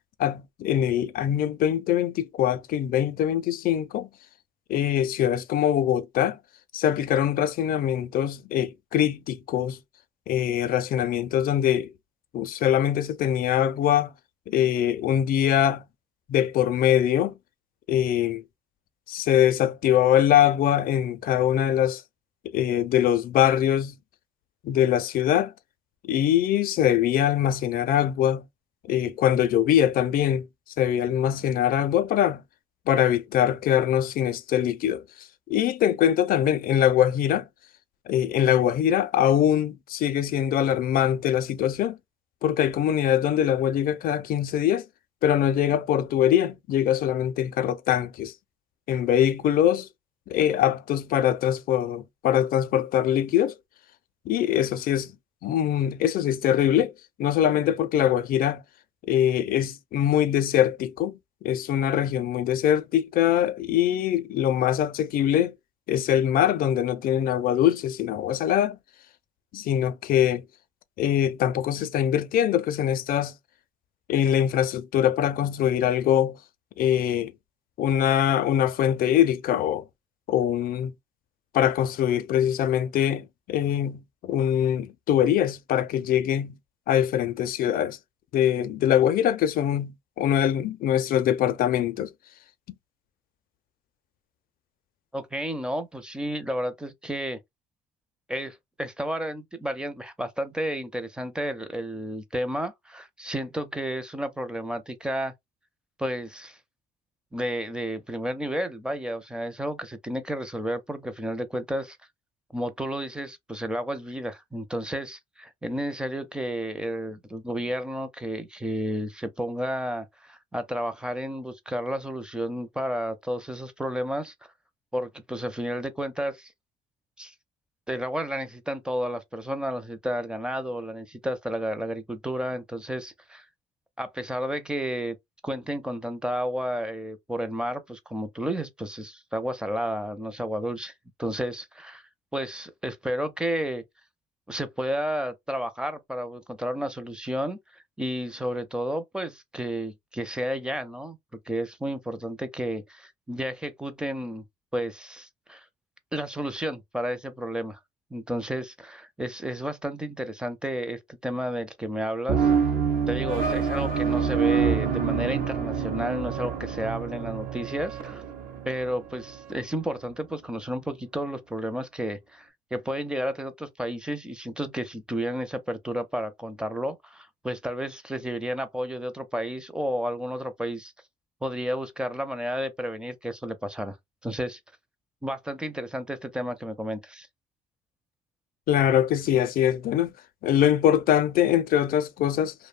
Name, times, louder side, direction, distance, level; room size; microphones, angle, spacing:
voice 1, 0.2-4.1 4.7-6.4 6.7-9.8 10.3-11.9 12.3-14.1 14.5-15.8 16.3-17.3 17.9-18.4 19.1-22.0 22.5-24.0 24.6-25.5 26.1-28.4 28.9-30.4 30.8-32.4 32.9-35.0 35.5-37.5 38.1-42.0 42.4-44.9 45.2-48.3 48.9-49.9 50.3-53.5 54.3-55.1 55.4-56.9 57.2-58.6 59.1-61.1 61.4-65.5 65.9-68.8 69.5-70.4 71.0-73.3 74.1-76.4 76.8-77.3 77.8-79.8 80.3-80.9 81.5-86.6 86.9-88.0 88.3-92.1 188.7-190.1 190.4-192.5, left 10 dB, 60° left, 0.4 m, -23 dB
voice 2, 95.1-97.4 98.3-105.3 106.0-106.6 107.3-112.0 112.5-124.3 124.9-126.5 127.2-127.3 127.9-133.4 134.0-135.2 135.4-140.9 141.2-142.0 142.3-143.8 144.5-151.2 151.5-154.4 154.7-155.6 156.1-157.8 158.1-162.5 163.1-168.2 168.7-180.9 181.4-184.0 184.2-184.6 185.2-187.3, equal, 5° right, 0.5 m, -31 dB
sound 1, 162.3-169.6, right 6 dB, 55° right, 0.6 m, -27 dB
2.6 x 2.1 x 2.4 m
cardioid pair, 110°, 17 cm